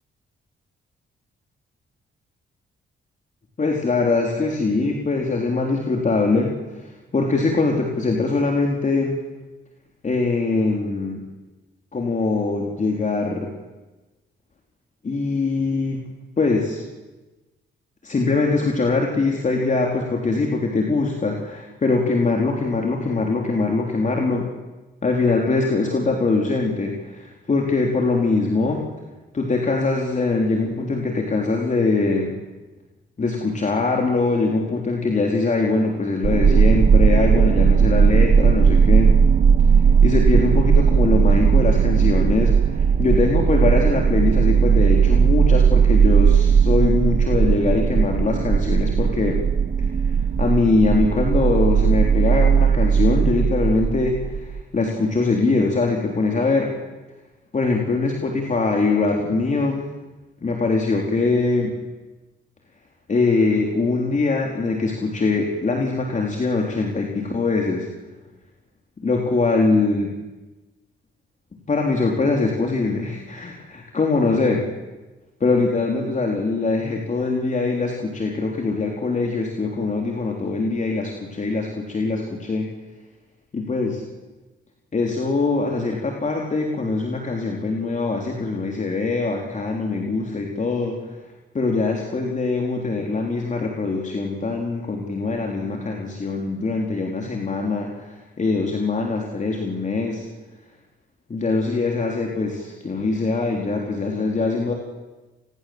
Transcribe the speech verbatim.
Pues la verdad es que sí, pues se hace más disfrutable, porque es que cuando te centras solamente en como llegar y pues simplemente escuchar a un artista y ya, pues porque sí, porque te gusta, pero quemarlo, quemarlo, quemarlo, quemarlo, quemarlo, al final pues es, es contraproducente, porque por lo mismo tú te cansas, eh, llega un punto en que te cansas de, de escucharlo, llega un punto en que ya dices, ay, bueno, pues es lo de siempre, ay, bueno, ya no sé la letra, no sé qué, y se pierde un poquito como lo mágico de las canciones. Yo tengo pues varias en la playlist, así pues de hecho muchas, porque yo soy mucho de llegar y quemar las canciones, porque a mí, a mí cuando se me pega una canción, yo literalmente la escucho seguido. O sea, si te pones a ver, por ejemplo en Spotify Rap mío, me apareció que eh, hubo un día en el que escuché la misma canción ochenta y pico veces, lo cual para mi sorpresa sí es posible. Como no sé, pero literalmente, o sea, la, la dejé todo el día y la escuché. Creo que yo fui al colegio, estuve con un audífono todo el día y la escuché y la escuché y la escuché. Y pues, eso hasta cierta parte, cuando es una canción pues nueva o así, pues uno dice, ve, bacano, me gusta y todo. Pero ya después de uno tener la misma reproducción tan continua de la misma canción durante ya una semana, eh, dos semanas, tres, un mes. Ya eso sí es hace, pues, que uno dice, ay, ya, pues ya, ya, ya haciendo.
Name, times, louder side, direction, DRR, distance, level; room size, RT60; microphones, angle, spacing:
voice 1, 3.6-9.1 10.0-11.2 11.9-13.5 15.0-16.0 16.4-16.8 18.0-24.5 25.0-28.8 29.3-32.3 33.2-39.1 40.0-49.4 50.1-56.7 57.5-59.8 60.4-61.7 63.1-67.9 69.0-70.1 71.7-74.7 75.4-82.7 83.5-84.0 84.9-91.0 91.5-100.2 101.3-104.7, left 3 dB, 35° left, 1 dB, 3.6 m, -22 dB
sound 1, 36.2-54.6, right 6 dB, 45° right, 1.1 m, -17 dB
28.0 x 20.5 x 7.8 m, 1.2 s
cardioid pair, 95°, 21 cm